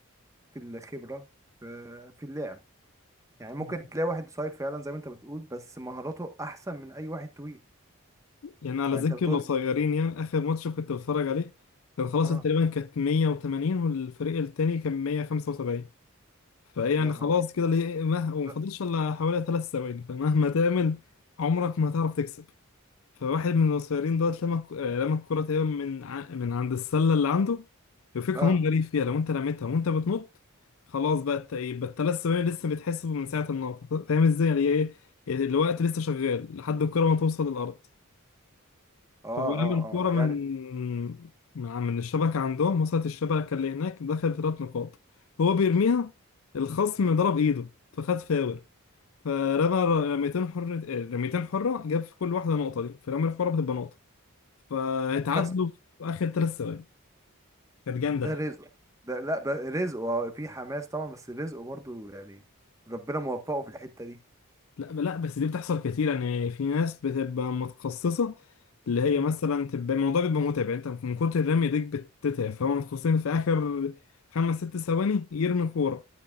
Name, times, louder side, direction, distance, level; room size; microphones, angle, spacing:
voice 1, 0.5-1.2 1.6-2.6 3.4-7.6 8.9-9.4 12.2-12.4 17.0-17.3 18.5-18.6 28.3-28.6 39.2-40.4 47.0-47.2 55.3-55.5 58.2-58.5 59.0-62.4 62.9-64.2 69.2-69.4, right 1 dB, 15° right, 1.3 m, -34 dB
voice 2, 8.4-11.5 12.0-15.9 16.8-21.0 21.4-22.4 23.2-27.6 28.1-30.3 30.9-34.9 35.3-37.8 39.4-41.3 41.5-44.9 45.4-46.1 46.5-47.7 48.0-48.6 49.2-53.9 54.7-55.7 56.0-56.8 57.9-58.3 64.8-68.4 68.9-74.0 74.3-76.0, left 5 dB, 65° left, 0.4 m, -27 dB
11.5 x 9.5 x 2.4 m
head